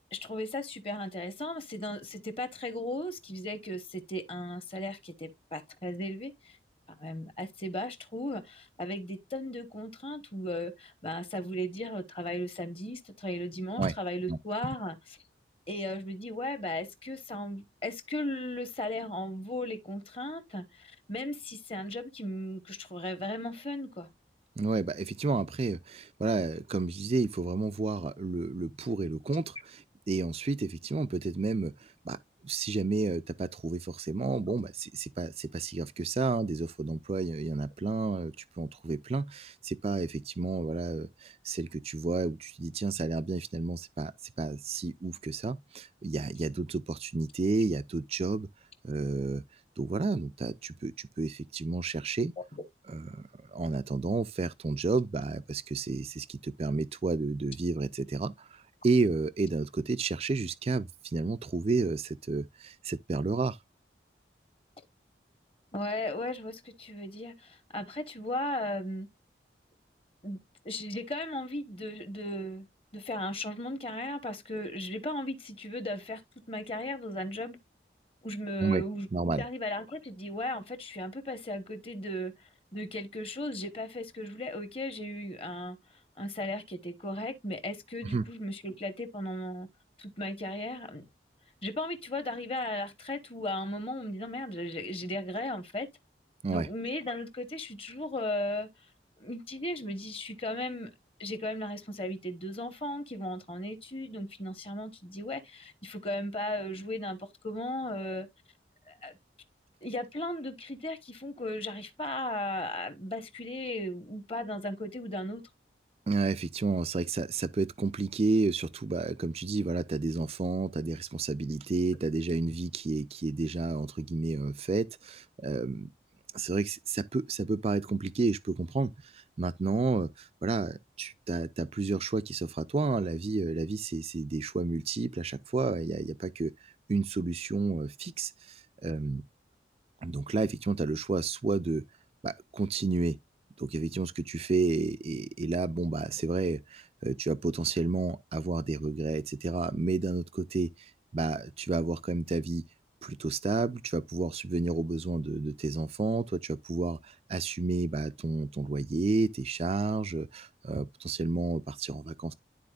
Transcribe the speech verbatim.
Je trouvais ça super intéressant. C'est dans c'était pas très gros, ce qui faisait que c'était un salaire qui était pas très élevé, quand même assez bas, je trouve, avec des tonnes de contraintes où, heu, bah, ça voulait dire, heu, travaille le samedi, s travaille le dimanche, Ouais. travaille le Mmh. soir et heu, je me dis: «Ouais, bah, est-ce que ça en est-ce que le salaire en vaut les contraintes?» même si c'est un job qui m que je trouverais vraiment fun, quoi. Ouais, bah, effectivement, après, heu, voilà, heu, comme je disais, il faut vraiment voir le le pour et le contre et ensuite, effectivement, peut-être même, heu, bah, si jamais, heu, tu as pas trouvé forcément, bon, bah, c'est c'est pas c'est pas si grave que ça, hein. Des offres d'emploi, il y il y en a plein, heu, tu peux en trouver plein. C'est pas effectivement, voilà, heu, celle que tu vois où tu te dis: «Tiens, ça a l'air bien» et finalement, c'est pas c'est pas si ouf que ça. Il y a il y a d'autres opportunités, il y a d'autres jobs, heu, donc voilà, donc tu as tu peux tu peux effectivement chercher. Heu, en attendant, faire ton job, bah, parce que c'est c'est ce qui te permet toi de de vivre et cetera et heu et d'un autre côté, de chercher jusqu'à finalement trouver, heu, cette, heu, cette perle rare. Ouais, ouais, je vois ce que tu veux dire. Après, tu vois, hem mmh, j'ai j'ai quand même envie de de de faire un changement de carrière parce que j'ai pas envie de si tu veux, de faire toute ma carrière dans un job où je me Ouais, où j tu normal. arrives à la retraite, tu te dis: «Ouais, en fait, je suis un peu passée à côté de de quelque chose, j'ai pas fait ce que je voulais. OK, j'ai eu un un salaire qui était correct, mais est-ce que Mmh du coup, mh. je me suis éclatée pendant toute ma carrière?» Mmh, j'ai pas envie, tu vois, d'arriver à la retraite ou à un moment en me disant: «Merde, j'ai j'ai j'ai des regrets, en fait». Donc Ouais. mais d'un autre côté, je suis toujours, heu, mitigée. Je me dis: «Je suis quand même j'ai quand même la responsabilité de deux enfants qui vont entrer en études», donc financièrement, tu te dis: «Ouais, il faut quand même pas, heu, jouer n'importe comment», heu, il y a plein de critères qui font que j'arrive pas à à basculer ou pas dans un côté ou d'un autre. Ouais, effectivement, c'est vrai que ça ça peut être compliqué, heu, surtout, bah, comme tu dis, voilà, tu as des enfants, tu as des responsabilités, tu as déjà une vie qui est qui est déjà entre guillemets, heu, «faite». Hem, c'est vrai que ç ça peut ça peut paraître compliqué et je peux comprendre. Maintenant, heu, voilà, tu tu as tu as plusieurs choix qui s'offrent à toi, hein. La vie, heu, la vie, c'est c'est des choix multiples à chaque fois. Il y a il y a pas qu'une solution, heu, fixe. Hem, donc là, effectivement, tu as le choix soit de, bah, continuer, donc effectivement, ce que tu fais et et et là, bon, bah, c'est vrai, heu, tu vas potentiellement avoir des regrets et cetera, mais d'un autre côté, bah, tu vas avoir quand même ta vie plutôt stable. Tu vas pouvoir subvenir aux besoins de de tes enfants. Toi, tu vas pouvoir assumer, bah, ton ton loyer, tes charges, heu heu, potentiellement partir en vacances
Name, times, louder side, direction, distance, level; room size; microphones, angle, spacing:
voice 1, 0.1-6.5 7.0-15.0 15.7-24.1 65.7-69.1 70.2-70.4 70.6-72.7 72.9-76.2 76.5-77.6 78.2-82.3 82.7-85.8 86.2-89.7 90.0-91.1 91.6-95.9 96.5-98.7 99.2-100.9 101.2-108.3 108.9-109.2 109.8-115.4, left 1 dB, 30° left, 1.1 m, -36 dB
voice 2, 24.6-29.8 30.1-32.2 32.4-44.1 44.4-48.5 48.8-49.4 49.8-52.3 52.9-63.6 78.6-78.8 79.1-79.4 88.0-88.2 96.4-96.7 116.1-125.9 126.3-139.2 140.0-141.8 142.2-143.2 143.6-152.6 153.0-162.3, right 3 dB, 35° right, 0.4 m, -31 dB
12.0 x 4.2 x 2.4 m
head